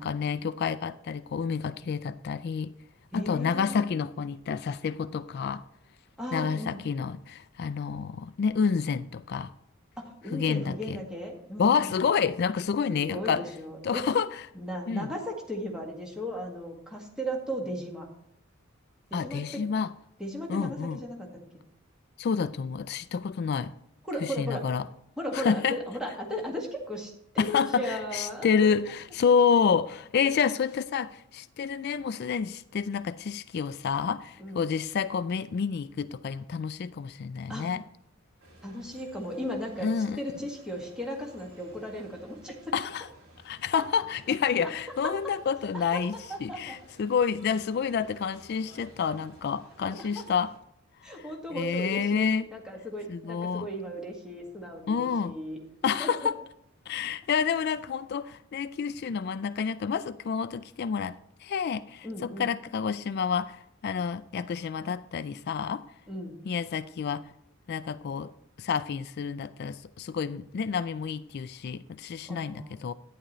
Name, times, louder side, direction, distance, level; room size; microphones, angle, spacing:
voice 1, 0.0-2.7 3.1-5.6 6.3-9.5 10.3-11.0 11.6-13.4 13.8-14.3 14.9-15.1 19.1-19.9 20.5-21.0 22.2-23.7 24.2-24.8 25.3-25.8 27.4-37.8 39.8-40.2 42.7-43.1 43.5-50.5 51.1-51.3 51.5-52.5 53.1-53.7 54.9-55.3 55.8-56.4 56.9-65.8 66.5-67.2 67.7-68.3 68.6-72.9, left 6 dB, 50° left, 0.3 m, -29 dB
voice 2, 3.1-4.0 6.2-6.8 10.0-12.0 12.9-14.1 14.6-18.1 19.1-19.7 20.2-21.4 24.0-24.7 25.2-28.7 34.4-34.7 37.5-37.7 38.6-42.5 43.7-43.8 44.6-44.7 45.0-45.1 45.7-46.0 46.3-46.8 49.8-50.2 51.0-56.3 62.0-62.5 66.1-66.4 72.3-72.8, equal, 5° right, 1.8 m, -36 dB
sound 1, 38.4-50.6, right 1 dB, 80° right, 3.8 m, -55 dB
11.0 x 10.0 x 3.1 m
head